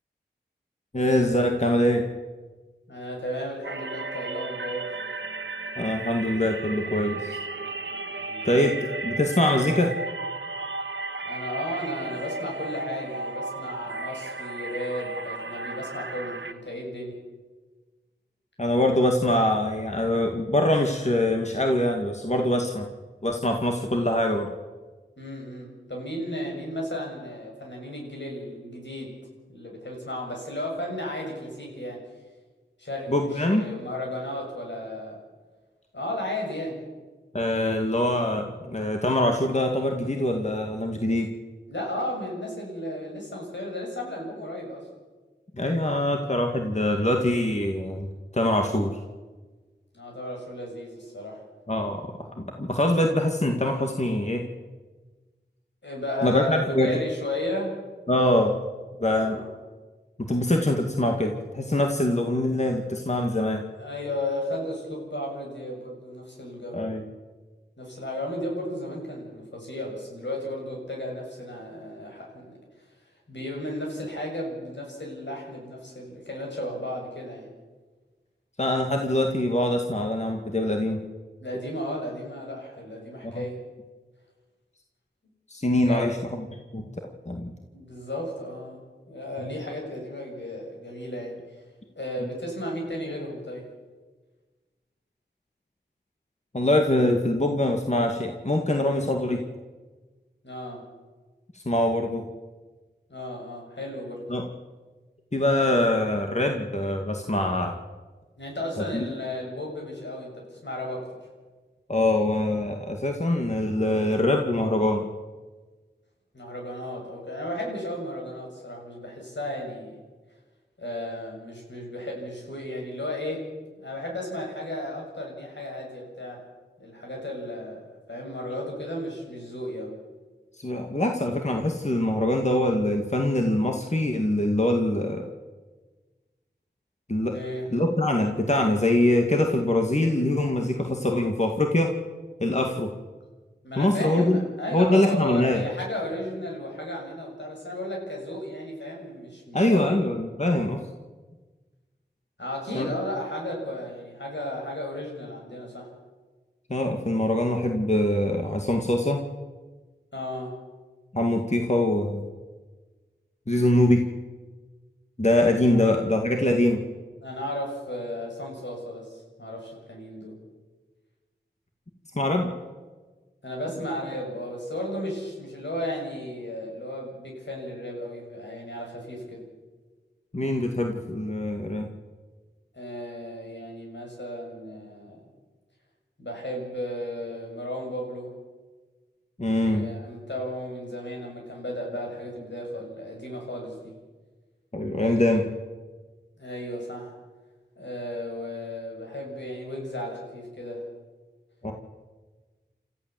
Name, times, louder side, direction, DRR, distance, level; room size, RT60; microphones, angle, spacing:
voice 1, 0.9-2.1 5.8-7.4 8.4-9.9 18.6-22.8 23.2-24.5 33.1-33.7 37.3-41.3 45.6-48.9 51.7-52.0 52.4-54.4 56.2-57.0 58.1-58.5 59.0-59.4 60.2-63.7 66.7-67.0 78.6-81.1 83.2-83.4 85.5-86.8 87.3-87.5 89.4-89.5 96.5-99.4 101.5-102.2 104.3-104.4 105.3-107.7 108.9-109.1 111.9-115.1 130.6-135.3 137.1-137.4 137.7-141.9 142.4-142.9 143.8-144.4 144.7-145.6 149.5-150.8 152.7-152.9 156.7-159.2 161.1-162.3 163.5-164.0 165.2-166.8 172.1-172.5 180.3-181.9 189.4-189.9 194.7-195.4 201.6-201.7, left 1 dB, 35° left, 2 dB, 2.2 m, -24 dB
voice 2, 2.9-4.9 8.2-8.8 11.2-17.2 25.2-29.1 29.5-32.0 32.8-35.2 35.9-36.8 41.7-44.8 49.9-51.4 55.8-57.7 59.1-59.5 63.7-66.8 67.8-72.6 73.3-77.5 81.4-83.6 85.9-86.0 87.7-88.8 89.1-91.3 92.0-93.7 100.4-100.8 103.1-104.2 108.4-111.1 116.3-120.0 120.8-123.5 123.8-126.4 126.8-129.9 137.3-137.7 143.6-150.0 152.4-155.9 160.1-160.6 165.7-165.8 167.2-170.4 173.4-179.4 182.7-185.2 186.2-188.3 189.6-193.9 194.9-195.4 196.4-197.1 197.8-200.8, left 1 dB, 75° left, -1 dB, 7.2 m, -34 dB
sound 1, 3.6-16.5, right 3 dB, 90° right, 1.2 m, -34 dB
28.0 x 14.5 x 7.8 m, 1.3 s
wide cardioid pair, 45°, 19 cm